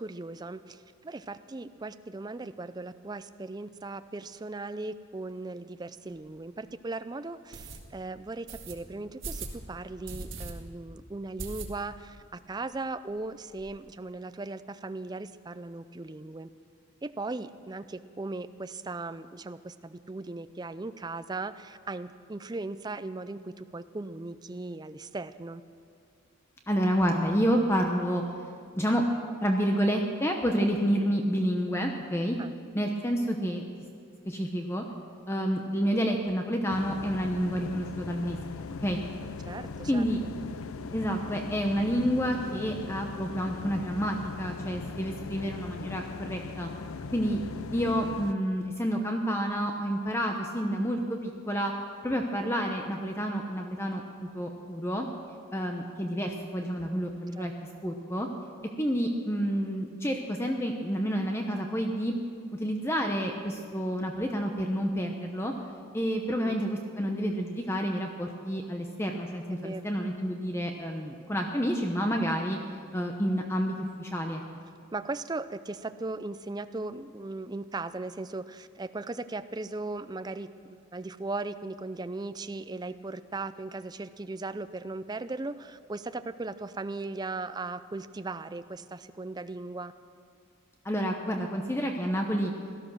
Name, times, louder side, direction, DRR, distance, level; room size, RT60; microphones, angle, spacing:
voice 1, 0.0-16.5 17.0-25.6 32.4-32.6 39.4-40.0 57.4-57.5 66.3-66.6 69.5-69.8 74.9-89.9, right 3 dB, 20° right, 12 dB, 0.4 m, -38 dB
sound 1, 6.1-6.2 6.7-6.8 7.5-7.8 8.5-8.7 9.2-9.6 10.0-10.5 10.8-10.9 11.4-12.0 12.4-12.5 12.7-12.8 13.1-13.7, right 3 dB, 65° right, 1.9 m, -39 dB
voice 2, 26.7-28.2 28.7-29.0 29.4-32.4 32.7-33.6 34.3-34.8 35.3-38.4 38.8-39.0 39.9-40.2 40.9-46.7 47.1-47.4 47.7-51.7 52.0-55.1 55.5-57.5 57.8-58.3 58.8-62.1 62.5-65.5 65.9-72.6 72.9-74.4 90.8-92.5, equal, 10° left, 2 dB, 0.8 m, -29 dB
sound 2, 36.7-48.3, left 4 dB, 90° left, 0.5 m, -39 dB
17.5 x 13.0 x 6.2 m, 2.4 s
head